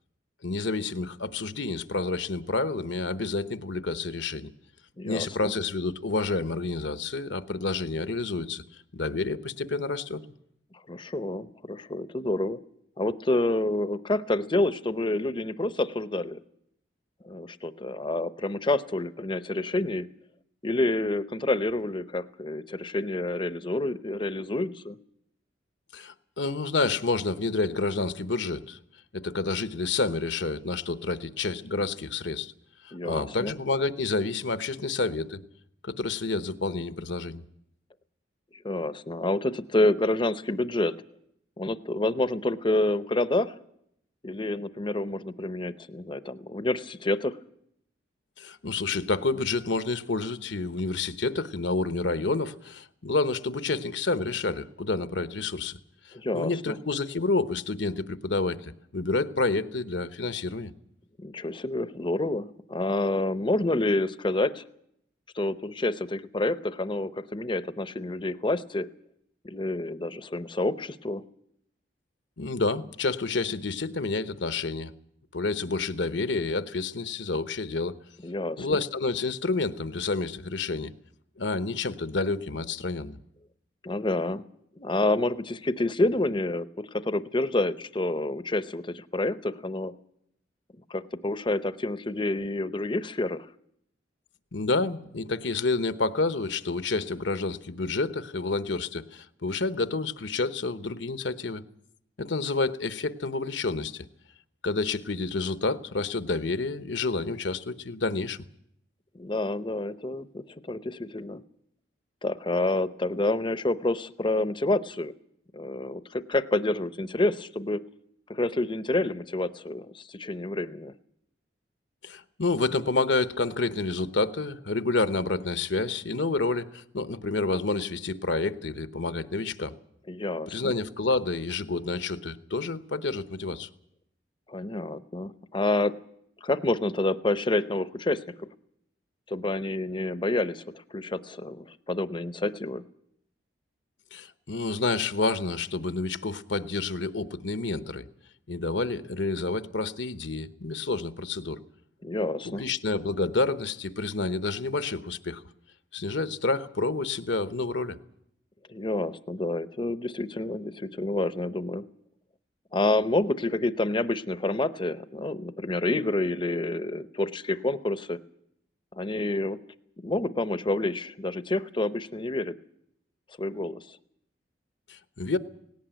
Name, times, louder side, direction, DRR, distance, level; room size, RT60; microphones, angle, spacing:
voice 1, 0.4-4.5 5.0-8.6 8.9-10.2 25.9-28.8 29.1-32.5 32.8-35.4 35.8-37.4 48.4-55.8 56.3-60.7 72.4-74.9 75.3-78.0 78.6-80.9 81.4-83.2 94.5-101.6 102.2-104.1 104.6-108.4 122.0-129.7 130.5-133.7 144.1-148.0 148.5-151.6 152.4-155.4 155.9-158.0 174.9-175.4, left 3 dB, 75° left, 12 dB, 1.0 m, -29 dB
voice 2, 5.0-5.5 10.9-12.6 13.0-16.4 17.2-20.1 20.6-25.0 32.9-33.5 38.5-40.9 41.6-43.5 44.2-47.4 56.1-56.7 61.2-64.6 65.3-68.9 69.4-71.2 78.2-78.8 83.8-84.4 84.8-89.9 90.9-93.5 109.1-111.4 112.2-115.1 115.5-117.8 118.3-120.9 130.1-130.7 134.5-135.9 136.4-138.5 139.3-140.6 140.9-142.8 152.0-152.6 158.7-161.8 162.7-168.2 168.9-169.6 170.0-172.5 173.4-174.0, left 2 dB, 25° left, 13 dB, 0.7 m, -28 dB
18.0 x 17.5 x 9.1 m, 0.75 s
head